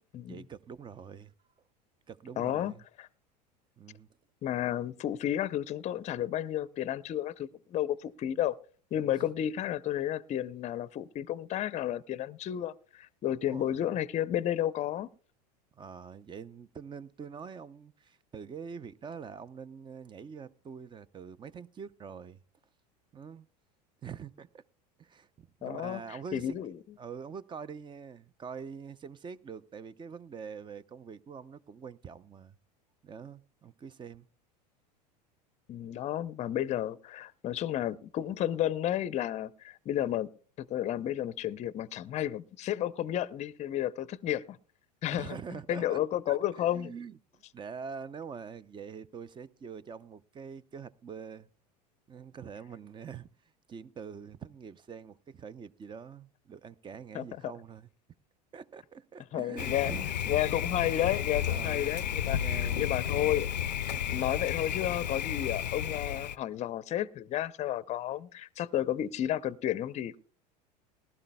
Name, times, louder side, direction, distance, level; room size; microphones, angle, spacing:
voice 1, 0.3-1.3 2.1-2.8 3.8-4.1 9.0-9.3 13.5-13.9 15.8-22.4 23.1-23.5 24.0-24.6 25.0-26.6 27.0-32.6 33.0-34.3 45.2-47.2 47.5-51.5 52.1-53.3 53.7-57.9 58.5-60.5 61.4-62.1 62.4-62.9 63.9-64.2, right 6 dB, 20° right, 0.5 m, -45 dB
voice 2, 2.4-3.1 4.4-8.6 8.9-15.1 25.6-26.7 35.7-40.3 40.6-44.6 45.0-46.9 57.1-57.5 59.3-63.5 64.1-70.2, left 12 dB, 35° left, 0.6 m, -32 dB
Thunder, 59.6-66.4, left 9 dB, 85° left, 0.5 m, -32 dB
19.5 x 12.0 x 2.2 m
hypercardioid pair, 85°, 21 cm